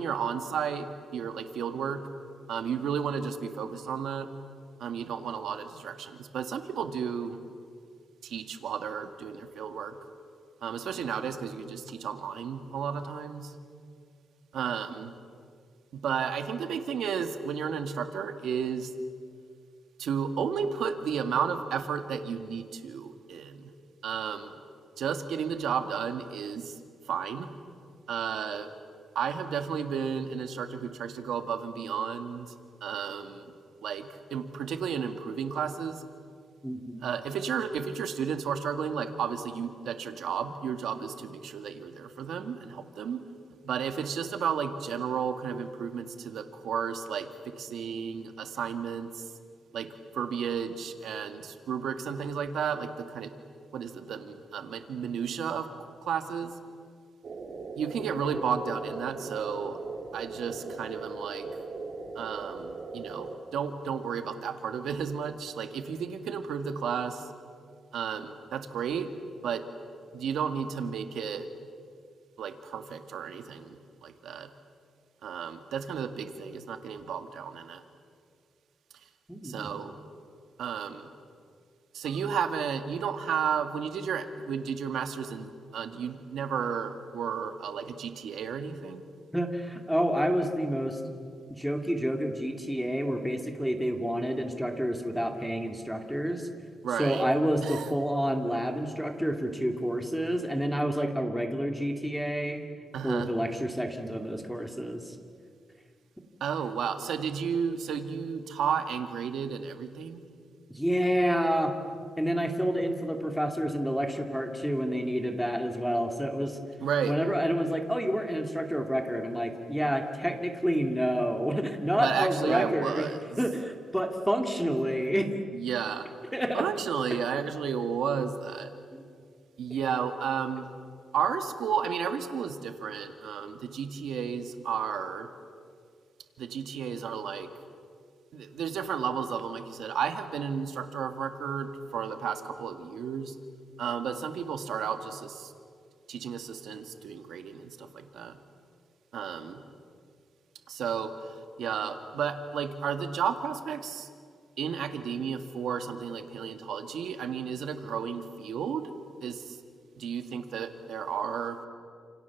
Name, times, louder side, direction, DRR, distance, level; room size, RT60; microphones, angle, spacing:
voice 1, 0.0-2.0 2.5-4.3 4.8-7.4 8.2-10.0 10.6-13.5 14.5-15.1 15.9-18.9 20.0-23.7 24.0-24.6 25.0-26.7 27.1-27.5 28.1-28.7 29.2-32.5 32.8-33.5 33.8-36.0 37.0-43.2 43.6-47.3 47.6-49.3 49.7-53.3 53.7-55.7 56.0-56.5 57.8-59.8 60.1-61.5 62.2-67.3 67.9-69.1 69.4-69.6 70.1-71.5 72.4-74.5 75.2-77.8 79.4-80.0 80.6-81.1 81.9-89.0 96.8-97.2 97.6-97.9 102.9-103.3 106.4-110.2 116.8-117.2 122.0-123.4 125.5-126.1 126.5-128.7 129.6-130.7 131.1-135.3 136.4-137.5 138.3-143.4 143.8-145.5 146.1-148.4 149.1-149.6 150.7-151.1 151.6-154.1 154.6-158.8 159.2-159.6 160.0-161.6, right 7 dB, 90° right, 7 dB, 2.0 m, -33 dB
voice 2, 36.6-37.0 79.3-79.7 89.3-91.0 91.5-96.5 97.0-102.6 103.0-105.2 110.7-111.7 112.2-116.6 117.0-123.1 123.4-125.3 126.3-126.6 128.9-129.0, equal, ahead, 3 dB, 2.5 m, -29 dB
sound 1, 57.2-63.4, right 3 dB, 55° right, 2.5 m, -39 dB
29.0 x 28.0 x 7.2 m, 2.2 s
wide cardioid pair, 145°, 0 cm